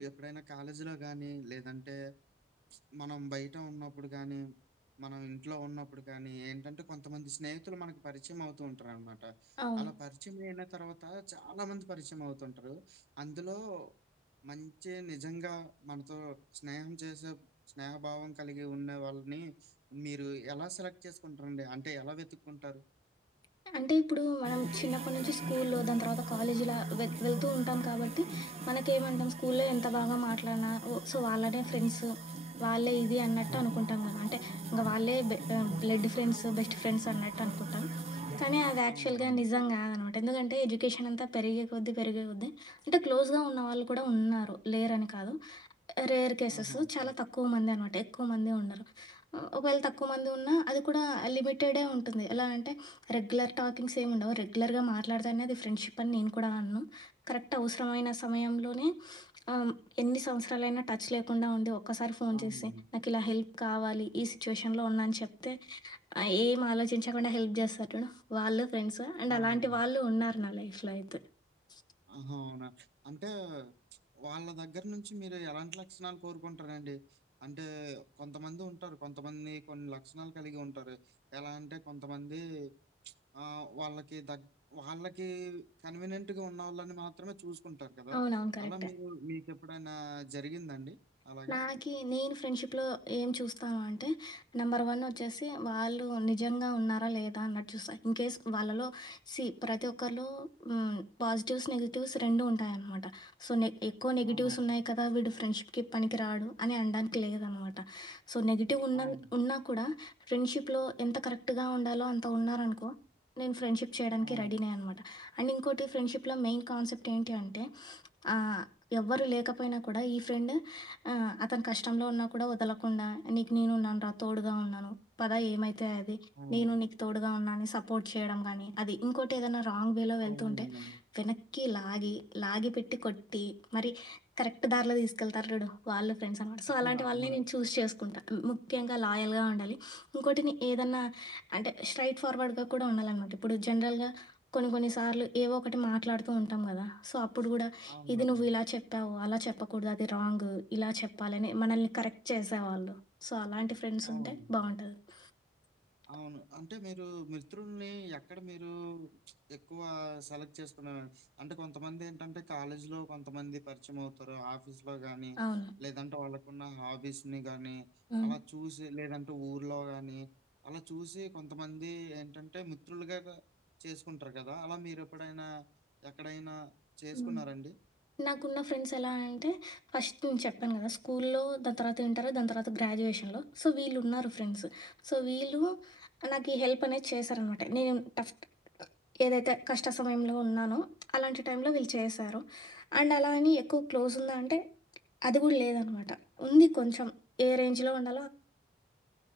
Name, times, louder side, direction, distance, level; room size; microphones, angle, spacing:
voice 1, 0.0-2.1 2.7-4.6 5.0-9.3 9.8-13.9 14.4-17.5 17.8-22.8 35.4-35.8 38.9-39.4 46.5-47.1 62.3-62.9 69.3-69.8 72.1-73.7 74.1-77.0 77.4-81.0 81.3-82.7 83.0-88.2 88.6-91.0 91.2-91.6 104.2-104.6 108.9-109.3 114.2-114.6 126.4-126.9 130.2-131.0 136.8-137.4 147.9-148.4 154.0-154.5 156.1-159.1 159.5-165.4 165.8-167.9 168.2-170.3 170.6-173.4 173.8-175.7 176.0-176.7 177.0-177.8, right 3 dB, 65° right, 0.7 m, -44 dB
voice 2, 9.6-9.9 23.7-32.2 32.6-45.7 46.0-62.7 63.0-71.2 88.1-88.7 91.5-113.0 113.4-118.7 118.9-126.2 126.5-155.3 165.4-165.7 168.1-168.4 177.1-177.4 178.2-188.3 189.2-190.9 191.1-194.6 195.2-197.1 197.4-198.3, equal, 25° left, 0.9 m, -33 dB
sound 1, 24.4-38.8, right 2 dB, 35° right, 0.5 m, -40 dB
16.0 x 5.4 x 7.7 m
head